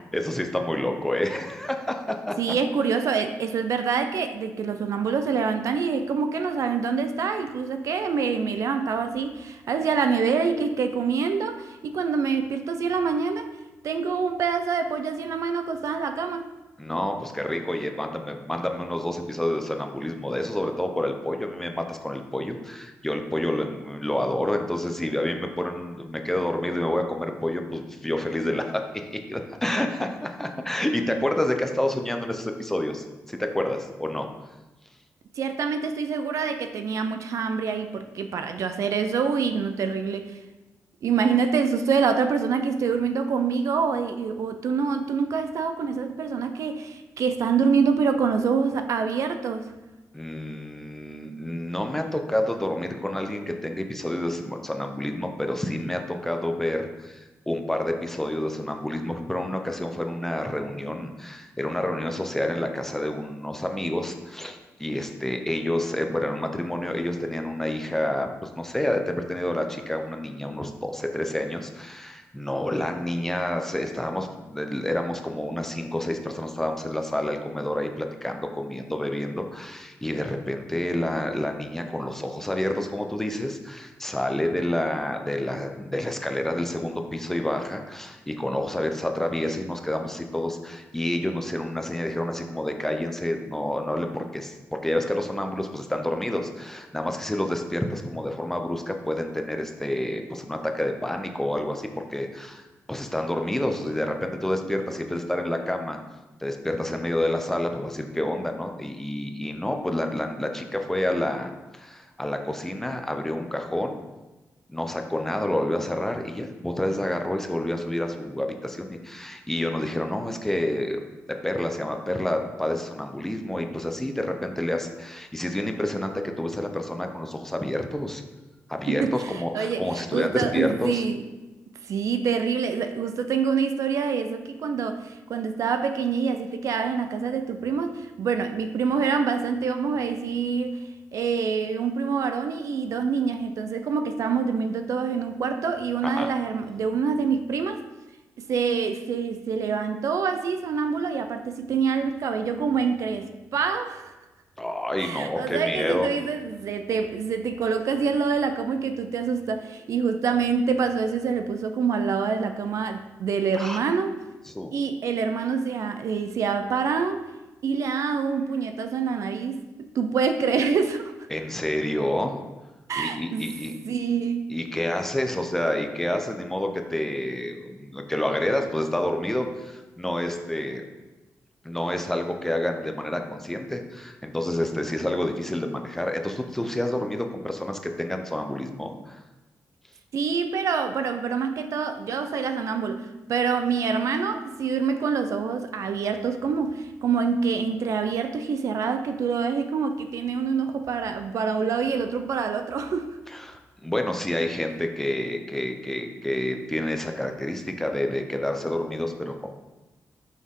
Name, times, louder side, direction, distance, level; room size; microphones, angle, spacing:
voice 1, 0.1-2.3 16.8-28.8 29.1-34.3 50.1-106.0 106.4-114.0 114.7-121.0 121.4-128.2 128.7-131.0 146.0-146.3 154.6-156.1 163.5-163.8 164.5-164.7 171.3-172.4 173.0-173.7 174.5-180.8 181.6-189.2 203.3-209.5, left 1 dB, 5° left, 0.5 m, -29 dB
voice 2, 2.4-13.5 13.8-16.5 35.4-40.4 41.0-49.7 128.9-131.2 131.9-140.8 141.1-147.8 148.4-154.1 155.0-164.2 164.7-167.2 167.6-171.1 172.9-173.5 173.8-174.5 190.1-203.2, right 5 dB, 70° right, 0.5 m, -26 dB
6.2 x 5.6 x 3.7 m
wide cardioid pair, 170°, 6 cm